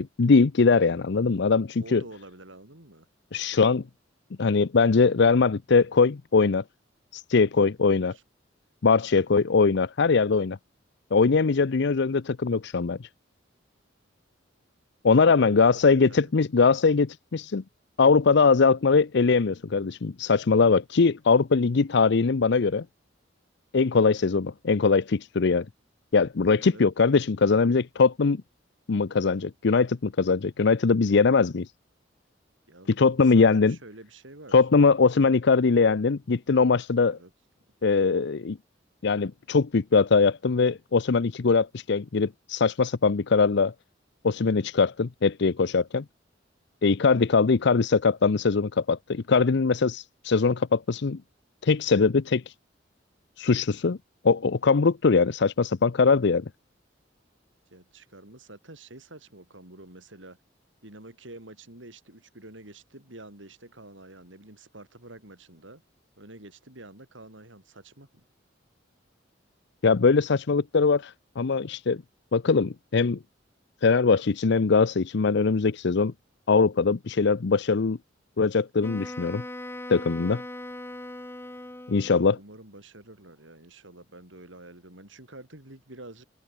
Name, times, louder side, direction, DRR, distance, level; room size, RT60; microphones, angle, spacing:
voice 1, 0.0-2.0 3.3-3.8 4.4-6.6 7.1-8.1 8.8-10.6 11.1-13.0 15.0-17.6 18.0-22.8 23.7-25.7 26.1-28.4 28.9-31.7 33.0-33.8 34.5-37.2 37.8-38.6 39.0-43.7 44.2-46.0 46.8-51.2 51.6-52.5 53.4-54.0 54.2-56.4 69.8-72.0 72.3-73.2 73.8-76.1 76.5-78.0 78.4-79.4 79.9-80.4 81.9-82.4, left 4 dB, 65° left, 0.6 m, -21 dB
voice 2, 1.8-3.1 7.9-8.2 9.0-9.1 15.2-15.5 15.9-16.3 26.6-26.8 32.7-32.9 33.2-34.6 37.1-37.3 57.7-60.4 60.8-65.8 66.2-68.2 82.0-86.2, right 2 dB, 80° right, 6.4 m, -48 dB
Wind instrument woodwind instrument, 78.8-82.4, left 1 dB, 15° left, 2.0 m, -39 dB
open air
head